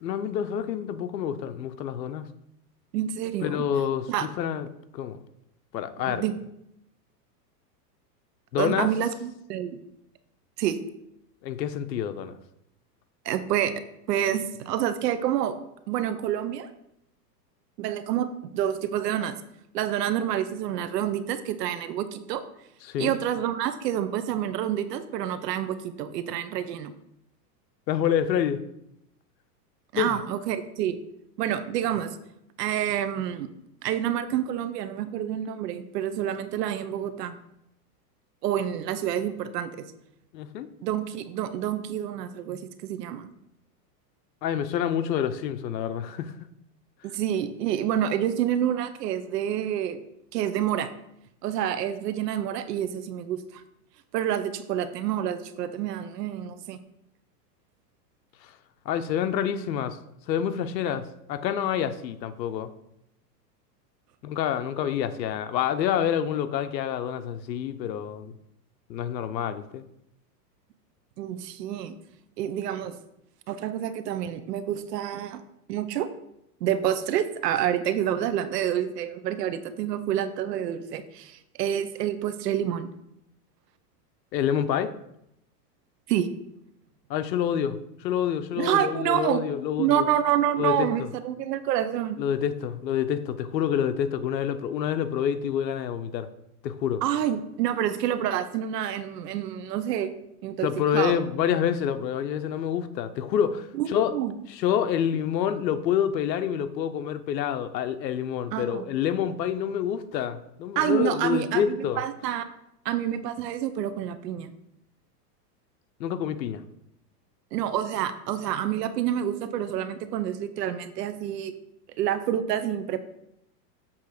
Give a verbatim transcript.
No, a mí la verdad que tampoco me gustan, me gustan las donas. En serio. Pero si Ah, fuera como. Para. A ver, di- a mí donas. las... Sí. ¿En qué sentido donas? Eh, Pues, pues, o sea, es que hay como, bueno, en Colombia venden como dos tipos de donas. Las donas normales que son unas redonditas que traen el huequito y Sí. otras donas que son pues también redonditas pero no traen huequito y traen relleno. Las bolas de Freire. Ah, ok, sí. Bueno, digamos, em, hay una marca en Colombia, no me acuerdo el nombre, pero solamente la hay en Bogotá o en las ciudades importantes. Ujú. Donkey, Don, Donkey Donuts, algo así es que se llama. Ay, me suena mucho de los Simpsons, la verdad. Sí, y bueno, ellos tienen una que es de, que es de mora. O sea, es rellena de mora y esa sí me gusta. Pero las de chocolate no, las de chocolate me dan, eh, no sé. Ay, se ven rarísimas. Se ven muy flasheras. Acá no hay así tampoco. Nunca, nunca vi hacia. Va, debe haber algún local que haga donas así, pero no es normal, ¿viste? Mm, sí, y digamos, otra cosa que también me gusta mucho de postres, a- ahorita que estamos hablando de dulce, porque ahorita tengo full antojo de dulce, es el postre de limón. ¿El lemon pie? Sí. Ay, yo lo odio. Yo lo odio, yo lo odio, ¡Ay, odio, lo odio, no! lo No, no, odio. no, no, Lo no, me está detesto. rompiendo el Lo corazón. detesto, lo detesto. Te juro que lo detesto. Que una vez lo, pro- una vez lo probé y tuve ganas de vomitar. Te juro. Ay, no, pero es que lo probaste en una, en, en, no sé, Lo probé intoxicado. varias veces, lo probé varias veces, no me gusta. Te juro, yo, No. yo el limón lo puedo pelar y me lo puedo comer pelado, al, el limón, pero Ajá. el lemon pie no me gusta. No, me- Ay, no lo, no, a lo mí, a mí me detesto. pasa, a mí me pasa eso, pero con la piña. Nunca comí piña. No, o sea, o sea, a mí la piña me gusta, pero solamente cuando es literalmente así, la fruta sin pre...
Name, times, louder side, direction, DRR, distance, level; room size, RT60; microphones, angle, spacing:
voice 1, 0.0-2.3 3.4-4.1 4.4-4.7 4.9-5.2 5.7-6.2 8.5-8.9 11.4-12.4 22.8-23.1 27.9-28.6 29.9-30.2 40.3-40.7 44.4-46.3 58.9-60.0 60.3-62.7 64.2-68.3 68.9-69.8 84.3-84.9 87.1-90.0 90.6-90.9 92.2-96.3 96.6-97.0 100.6-104.1 104.6-112.0 116.0-116.6, left 9 dB, 85° left, 11 dB, 0.8 m, -27 dB
voice 2, 2.9-3.6 4.1-4.3 6.1-6.3 8.6-9.8 10.6-10.8 13.2-13.7 14.1-15.6 15.9-16.7 17.8-19.3 19.7-22.4 23.0-26.9 29.9-31.0 31.4-32.2 32.6-33.5 33.8-37.3 38.4-39.8 40.8-43.3 47.0-50.0 50.3-50.9 51.4-53.6 54.1-56.8 71.2-72.0 72.4-72.9 73.5-75.4 75.7-76.1 76.6-82.9 86.1-86.3 88.6-89.4 89.8-92.2 97.0-100.1 100.4-100.7 100.9-101.2 103.7-104.4 108.5-108.8 110.8-112.5 112.8-114.5 117.5-121.5 122.0-123.0, right 10 dB, 75° right, 11 dB, 0.9 m, -28 dB
7.4 x 3.6 x 6.5 m, 0.80 s
supercardioid pair, 145°, 49 cm